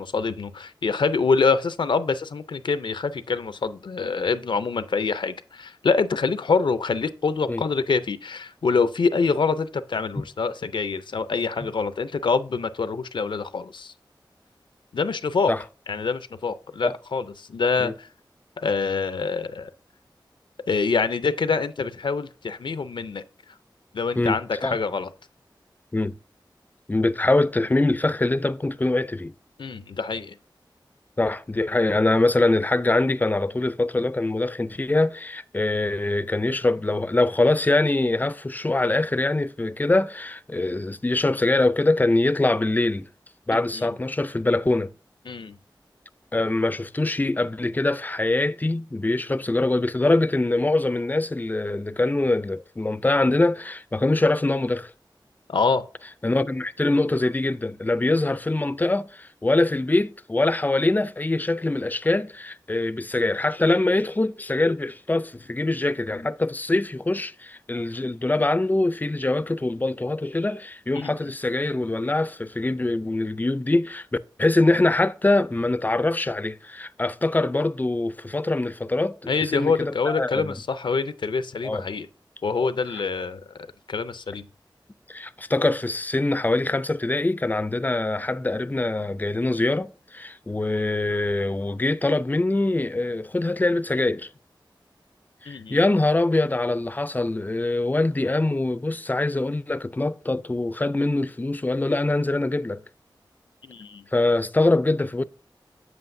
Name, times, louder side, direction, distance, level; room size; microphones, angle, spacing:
voice 1, 0.0-13.9 14.9-15.5 15.9-18.1 18.6-19.7 20.7-23.2 23.9-25.1 29.6-30.4 43.5-44.0 45.3-45.6 55.5-55.9 70.9-71.3 79.3-82.1 82.4-84.5 95.4-95.8 103.6-104.0, left 4 dB, 75° left, 0.5 m, -25 dB
voice 2, 24.2-24.8 25.9-26.2 26.9-29.3 31.2-43.1 43.5-44.9 46.3-54.9 56.2-74.1 74.4-80.6 81.6-81.8 82.6-82.7 85.1-94.3 95.4-102.8 104.1-105.2, left 2 dB, 20° left, 0.4 m, -23 dB
7.8 x 7.5 x 2.6 m
wide cardioid pair, 65°, 8 cm